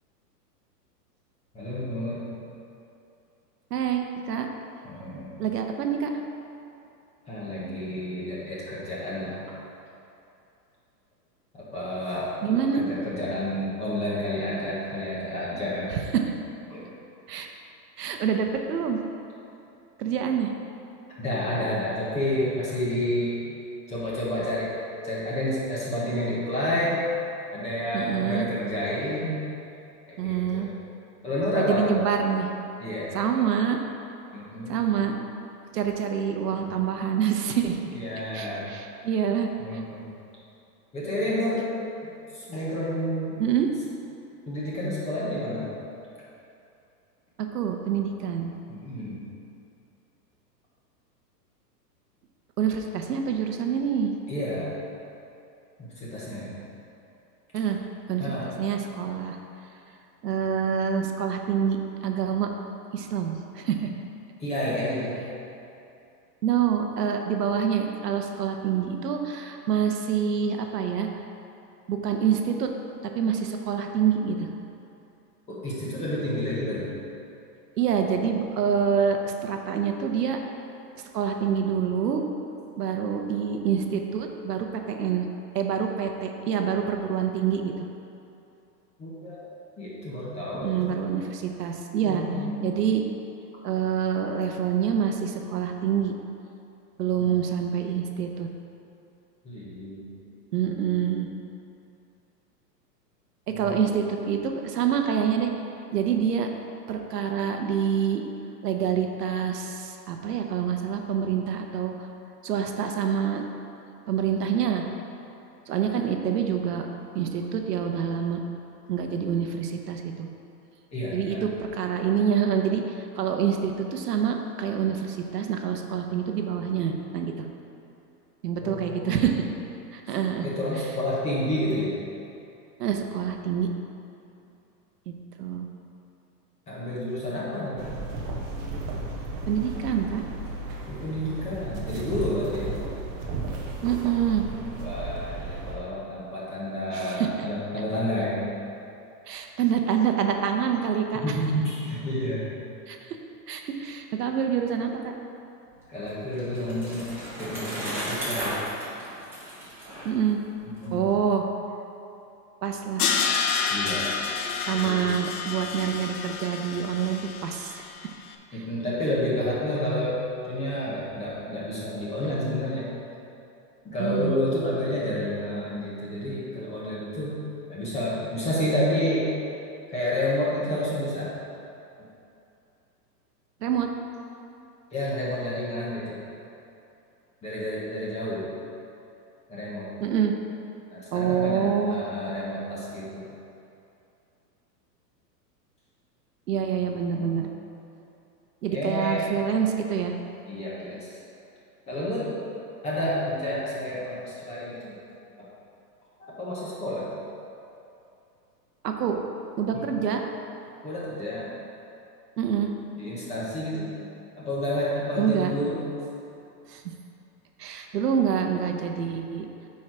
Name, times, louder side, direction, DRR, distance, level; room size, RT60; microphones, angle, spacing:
voice 1, 1.5-2.2 4.8-5.4 7.3-9.4 11.5-12.3 12.8-15.9 16.7-16.8 21.2-23.4 23.9-24.7 25.0-27.0 27.5-29.4 30.1-30.7 31.2-31.9 32.8-33.4 34.3-35.1 36.5-36.7 37.9-38.7 39.6-40.0 40.9-41.6 42.3-43.3 44.5-45.7 48.7-49.2 54.3-54.7 56.0-56.6 58.2-58.6 64.4-65.1 75.5-76.9 89.0-89.5 89.8-90.9 92.0-92.8 97.2-97.3 99.4-100.1 103.5-103.8 120.9-121.4 128.6-129.2 130.4-132.0 136.7-137.8 140.9-142.7 144.8-148.5 151.2-152.4 155.9-157.1 157.4-158.6 160.6-161.0 163.7-164.1 164.7-165.0 168.5-170.2 170.5-172.8 173.8-177.4 177.7-179.3 179.9-181.3 184.9-186.2 187.4-188.5 189.5-189.9 190.9-193.2 197.1-197.3 198.7-199.3 200.5-201.2 201.9-202.4 202.8-204.9 206.2-207.0 209.7-209.9 210.8-211.5 212.9-213.9 214.3-215.8, left 1 dB, 15° left, -7 dB, 1.4 m, -30 dB
voice 2, 3.7-4.5 5.4-6.2 12.4-12.8 15.9-16.2 17.3-17.5 18.0-19.0 20.0-20.5 27.9-28.5 30.2-30.7 31.5-32.5 33.1-33.9 34.7-35.1 35.7-37.8 38.3-39.8 43.4-43.7 47.4-48.5 52.6-54.1 57.5-57.8 58.1-59.4 60.2-61.8 62.0-62.5 62.9-63.9 66.4-71.1 71.9-72.7 73.0-74.5 77.8-80.4 81.1-82.2 82.8-85.3 85.5-87.9 90.6-92.2 92.6-93.0 93.6-96.1 97.0-98.5 100.5-101.3 103.5-105.5 105.9-106.5 106.9-108.2 108.6-111.9 112.4-113.4 114.1-114.8 115.7-116.9 117.1-118.4 118.9-120.3 121.1-127.5 128.4-129.5 129.9-130.5 132.8-133.7 135.1-135.7 139.5-140.2 143.8-144.4 146.9-147.3 149.3-151.2 152.9-153.2 153.5-155.1 160.0-160.4 160.9-161.4 162.6-163.1 164.7-167.9 168.5-168.7 174.0-174.3 183.6-183.9 190.0-190.3 191.1-192.0 196.5-197.5 198.6-200.1 208.8-209.2 209.6-210.2 212.4-212.7 215.2-215.5 216.7-216.8 217.6-219.5, right 8 dB, 70° right, 4 dB, 0.9 m, -26 dB
sound 1, 137.8-145.8, right 2 dB, 25° right, 0.8 m, -34 dB
Bicycle, 155.8-160.8, equal, 5° right, 1.4 m, -35 dB
Crash cymbal, 163.0-168.0, left 5 dB, 60° left, 0.8 m, -29 dB
8.6 x 4.8 x 4.8 m, 2.7 s
hypercardioid pair, 155°, 50 cm